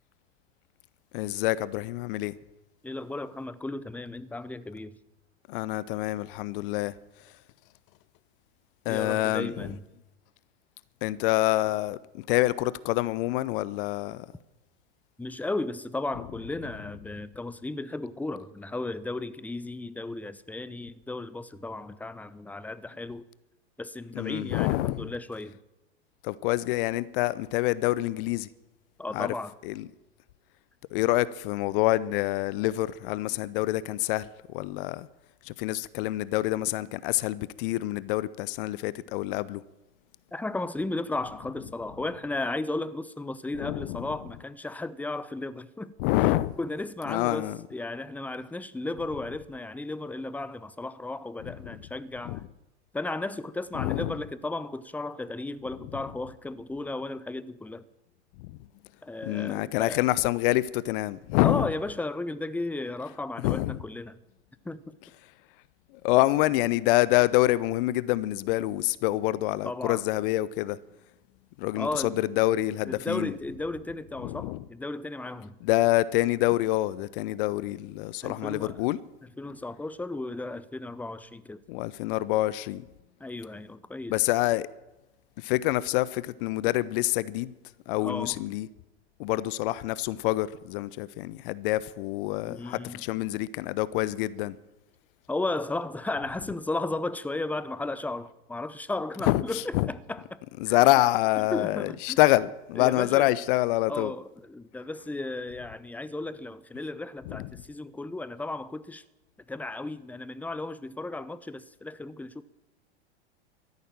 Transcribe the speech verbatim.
ازيك يا ابراهيم؟ عامل ايه؟ ايه الاخبار يا محمد؟ كله تمام، انت عامل ايه يا كبير؟ انا تمام الحمد لله. يا رب دايما. أم... انت متابع كرة القدم عموما ولا؟ مش قوي، بس طبعا كلنا ب... كمصريين بنحب الكوره، بنحاول دوري انجليزي، دوري اسباني، الدوري المصري طبعا بتاعنا على قد حاله، بس متابعين يعني الحمد لله شويه. طب كويس جدا، يعني انت متابع الدوري الانجليزي. اه عارف طبعا. ال... طب ايه رأيك في موضوع ان الليفر؟ هل مثلا الدوري ده كان سهل ولا؟ عشان في ناس بتتكلم ان الدوري ده مثلا كان اسهل بكتير من الدوري بتاع السنة اللي فاتت او اللي قبله. احنا كمصريين بنفرح عشان خاطر صلاح، هو احنا عايز اقول لك نص المصريين قبل صلاح ما كانش حد يعرف الليفر. كنا نسمع عنه اه. بس يعني احنا ما عرفناش الليفر، وعرفنا يعني ايه ليفر الا بعد ما صلاح راح وبدأنا نشجع. فانا عن نفسي كنت اسمع عن الليفر، لكن طبعا ما كنتش اعرف لا تاريخ ولا كنت اعرف هو واخد كام بطوله ولا الحاجات دي كلها. م، كان اه. اخرنا حسام غالي في توتنهام. آه يا باشا، الراجل ده جه رفع معنوياتنا كلنا. هو عموما يعني ده ده دوري هيبقى مهم جدا بالنسبة له، وسباقه برضه على الكرة طبعا. الذهبية وكده. الراجل اه. متصدر الدوري، الدوري الهدافين. الدوري الثاني بتاعه صح؟ الدوري الثاني معاهم. ده تاني دوري، اه ده تاني دوري صلاح مع ألفين و- ليفربول. ألفين وتسعتاشر وده ألفين واربعة وعشرين كده. و2024. ايوه ايوه بس كويس. ع- الفكرة نفسها في فكرة ان المدرب لسه جديد، اول اه. موسم ليه. وبرضه صلاح نفسه انفجر زي ما انت شايف، يعني هداف، وحتى في مم. الشامبيونز ليج كان اداؤه كويس جدا. هو صلاح انا حاسس ان صلاح ظبط شويه بعد ما حلق شعره، ما اعرفش شعره كان عامل إيه. زرع، اشتغل يا بعد ما زرع باشا. يشتغل على طول. اه ده بس يعني عايز اقول لك لو خلال الرحله بتاعت السيزون كله، انا طبعا ما كنتش متابع قوي، انا من النوع اللي هو مش بيتفرج على الماتش بس في الاخر ممكن يشوف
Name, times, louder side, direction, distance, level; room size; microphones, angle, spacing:
voice 1, 1.1-2.3 5.5-6.9 8.8-9.7 11.0-14.3 24.1-25.1 26.2-28.5 29.1-29.3 29.6-29.9 30.9-35.1 35.4-39.6 43.6-44.0 46.0-46.6 47.1-47.6 52.3-52.4 53.7-54.1 58.4-58.6 59.2-61.7 63.4-63.8 66.0-70.8 71.6-73.3 74.2-74.6 75.6-79.0 81.7-82.8 84.1-84.7 85.4-87.5 87.9-88.7 89.2-94.6 99.3-99.9 100.6-104.1 107.3-107.5, left 17 dB, 50° left, 0.8 m, -26 dB
voice 2, 2.8-5.0 8.9-9.8 15.2-23.3 23.8-25.6 29.0-29.5 40.3-45.9 46.6-52.4 52.9-57.9 59.0-60.0 61.4-64.2 64.6-65.0 69.6-70.0 71.8-72.2 72.8-75.5 78.2-78.8 79.4-81.6 83.2-84.2 88.0-88.4 92.5-93.0 95.3-100.2 100.7-100.8 101.5-102.2 102.8-103.4 103.9-109.0 109.5-112.4, left 2 dB, 5° left, 0.7 m, -35 dB
14.0 x 11.0 x 8.9 m
hypercardioid pair, 95°, 34 cm